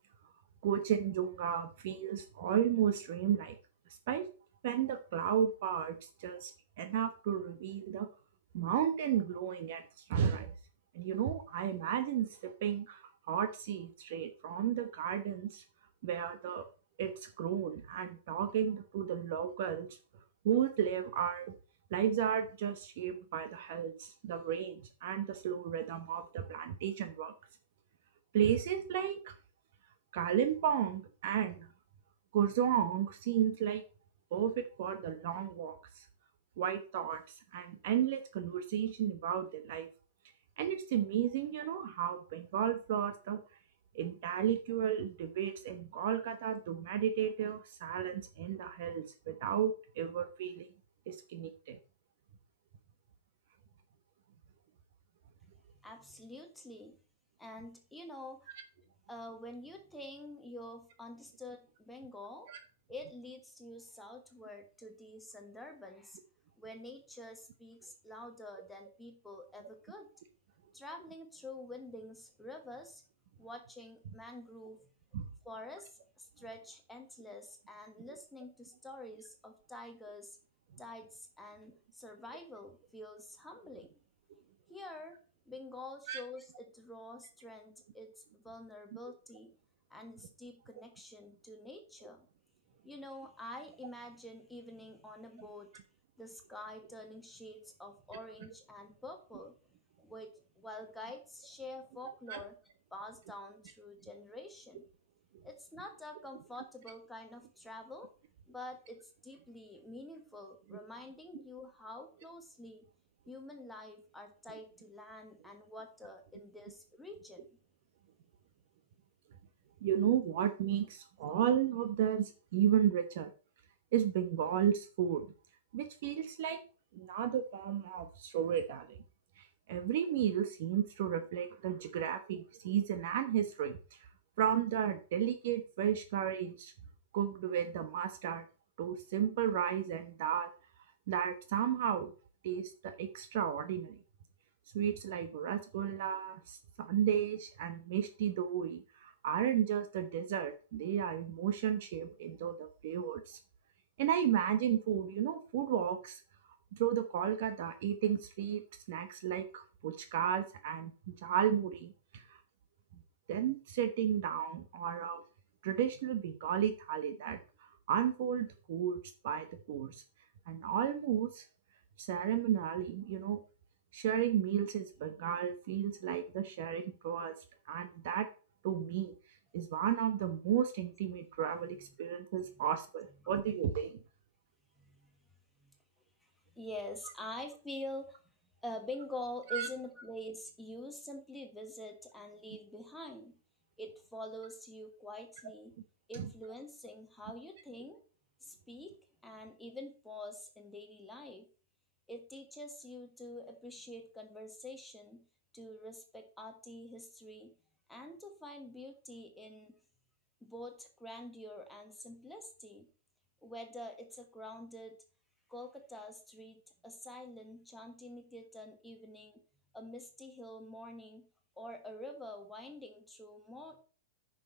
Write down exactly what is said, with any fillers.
Kochenjunga feels almost dreamlike, especially when the cloud parts just enough to reveal the mountain glowing at sunrise. And you know, I imagine sipping hot tea straight from the gardens where the it's grown and talking to the locals whose live are lives are just shaped by the hills, the range, and the slow rhythm of the plantation works. Places like Kalimpong and Kozong seems like perfect for the long walks, quiet thoughts, and endless conversation about their life. And it's amazing, you know, how Bengal floors the intellectual debates in Kolkata to meditative silence in the hills without ever feeling disconnected. Absolutely. And you know, uh, when you think you've understood Bengal, it leads you southward to the Sundarbans, where nature speaks louder than people ever could. Traveling through winding rivers, watching mangrove forests stretch endless, and listening to stories of tigers, tides, and survival feels humbling. Here, Bengal shows its raw strength, its vulnerability, and its deep connection to nature. You know, I imagine evening on a boat, the sky turning shades of orange and purple, which, while guides share folklore passed down through generation. It's not a comfortable kind of travel, but it's deeply meaningful, reminding you how closely human life are tied to land and water in this region. You know what makes all of this even richer is Bengal's food, which feels like another form of storytelling. Every meal seems to reflect the geography, season, and history, from the delicate fish curries cooked with the mustard to simple rice and dal that somehow taste extraordinary. Sweets like rasgulla, sandesh, and mishti doi aren't just a dessert, they are emotion shaped into the flavors. And I imagine food, you know, food walks through the Kolkata eating street snacks like puchkas and jalmuri, then sitting down or a traditional Bengali thali that unfold course by the course and almost ceremonially, you know, sharing meals in Bengal feels like the sharing trust, and that to me is one of the most intimate travel experiences possible. What do you think? Yes, I feel uh, Bengal isn't a place you simply visit and leave behind. It follows you quietly, influencing how you think, speak, and even pause in daily life. It teaches you to appreciate conversation, to respect art history, and to find beauty in both grandeur and simplicity. Whether it's a grounded Kolkata street, a silent Chantiniketan evening, a misty hill morning, or a river winding through more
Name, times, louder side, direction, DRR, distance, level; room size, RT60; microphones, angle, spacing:
voice 1, 0.6-3.6 4.1-4.3 4.6-8.1 8.5-9.8 10.1-10.5 10.9-15.6 16.0-16.7 17.0-19.9 20.4-21.6 21.9-27.3 28.3-29.3 30.1-31.7 32.3-33.8 34.3-36.1 36.6-39.9 40.6-43.4 43.9-50.7 51.1-51.8 62.5-62.6 75.1-75.3 86.1-86.2 102.3-102.4 110.7-110.8 119.8-123.3 123.9-125.3 125.7-126.6 126.9-129.0 129.4-134.0 134.4-136.7 137.1-138.4 138.8-140.5 141.1-142.1 142.4-144.0 144.7-153.4 154.0-156.2 156.7-158.6 158.9-162.4 163.3-165.2 165.6-169.0 169.2-170.0 170.5-171.4 172.0-173.4 173.9-177.3 177.7-178.3 178.6-179.1 179.5-183.9 189.5-189.7 196.1-196.3, right 9 dB, 50° right, 9 dB, 1.1 m, -33 dB
voice 2, 55.8-56.9 57.4-58.5 59.1-62.5 62.9-66.2 66.6-70.1 70.7-73.0 73.4-74.9 75.4-80.4 80.8-83.9 84.7-85.2 85.4-89.5 89.9-92.3 92.8-95.7 96.2-99.5 100.0-102.5 102.9-104.8 105.4-108.1 108.5-112.8 113.3-117.5 181.6-181.9 182.4-182.7 183.1-183.5 184.7-185.8 186.2-188.2 188.6-193.4 193.8-195.8 196.1-198.0 198.4-198.9 199.2-201.4 202.1-205.3 205.5-207.5 207.9-209.7 210.4-212.9 213.4-215.0 215.5-219.4 219.6-221.3 221.6-223.8, left 1 dB, 5° left, 3 dB, 1.4 m, -47 dB
9.3 x 6.2 x 4.4 m, 0.37 s
supercardioid pair, 170°, 0 cm